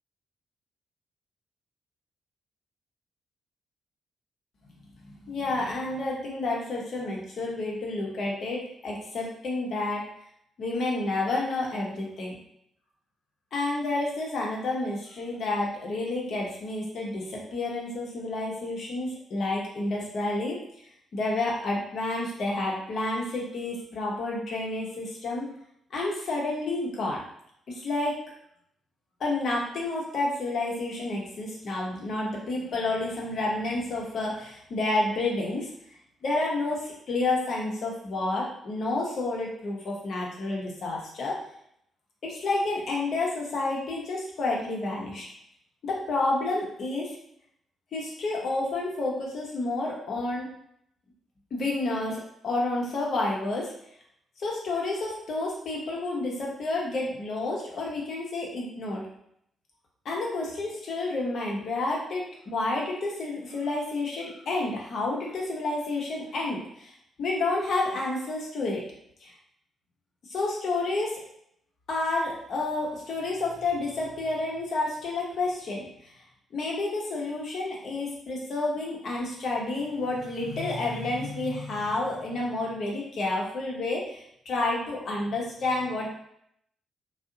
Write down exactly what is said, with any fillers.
Yeah, and I think that's such a mature way to look at it, accepting that we may never know everything. And there is this another mystery that really gets me is the disappearance of civilizations like Indus Valley. They were advanced, they had planned cities, proper drainage system, and suddenly gone. It's like uh, nothing of that civilization exists now. Not the people, only some remnants of uh, their buildings. There are no s- clear signs of war, no solid proof of natural disaster. It's like an entire society just quietly vanished. The problem is history often focuses more on winners or on survivors. So stories of those people who disappeared get lost or we can say ignored. And the question still remains where did why did the civ- civilization end? How did the civilization end? We don't have answers to it. So stories are uh, stories of their disappearance are still a question. Maybe the solution is preserving and studying what little evidence we have in a more very careful way. Try to understand what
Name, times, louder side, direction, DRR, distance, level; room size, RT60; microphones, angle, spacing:
voice 1, 5.0-10.1 10.6-12.4 13.5-20.6 21.1-25.5 25.9-27.2 27.7-28.2 29.2-35.7 36.2-41.4 42.2-45.2 45.8-47.2 47.9-50.5 51.5-53.7 54.4-59.0 60.0-66.9 67.2-68.8 69.2-69.3 70.3-71.2 71.9-75.8 76.5-86.1, left 2 dB, 55° left, -3 dB, 0.7 m, -30 dB
2.6 x 2.0 x 2.5 m, 0.73 s
figure-of-eight pair, 40°, 0 cm